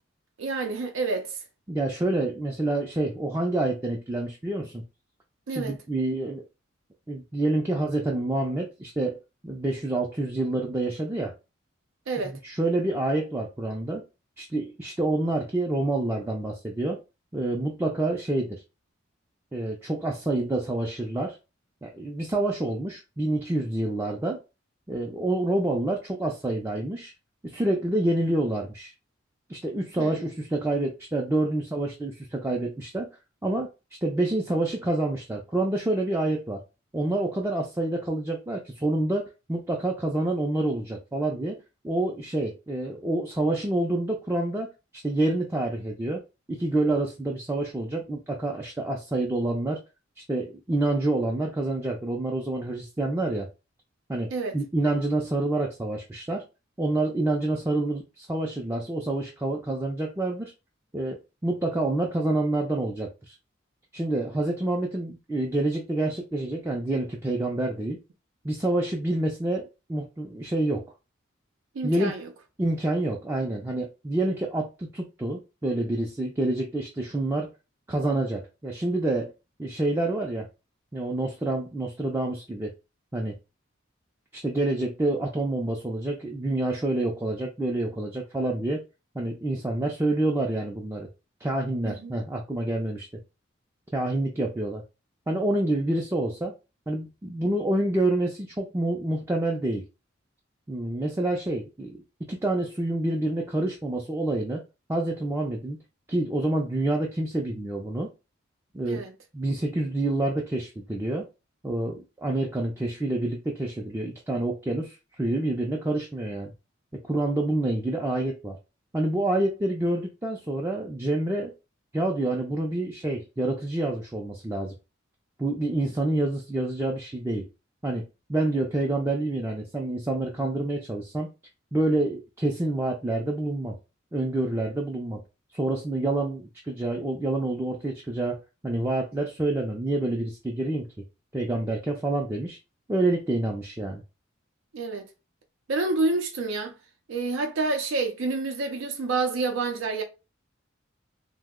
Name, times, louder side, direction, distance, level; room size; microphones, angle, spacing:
voice 1, 0.4-1.4 5.5-5.8 12.1-12.4 30.0-30.2 54.3-54.6 71.8-72.3 91.8-92.1 108.8-109.1 144.7-145.1 145.7-146.7 147.1-150.0, right 3 dB, 85° right, 0.4 m, -28 dB
voice 2, 1.7-4.8 5.5-6.4 7.1-11.3 12.2-14.0 14.4-17.0 17.3-18.6 19.5-21.4 21.8-24.4 24.9-27.1 27.4-28.9 29.5-33.1 33.4-33.7 34.0-36.6 36.9-41.6 41.8-44.7 44.9-46.2 46.5-49.8 50.3-53.5 54.1-56.4 56.8-60.5 60.9-63.3 63.9-68.0 68.4-70.8 71.8-72.1 72.6-77.5 77.9-79.3 79.6-80.5 80.9-82.7 83.1-83.3 84.3-88.8 89.1-91.1 91.4-93.1 93.9-94.8 95.3-96.5 96.9-99.9 100.7-102.0 102.3-104.6 104.9-105.8 106.1-108.1 108.7-109.0 109.3-111.3 111.6-116.5 117.1-118.6 118.9-121.5 121.9-124.7 125.4-127.5 127.8-128.0 128.3-131.3 131.7-133.8 134.1-135.2 135.5-140.9 141.3-142.6 142.9-144.0, right 2 dB, 10° right, 0.3 m, -27 dB
2.8 x 2.0 x 3.5 m
head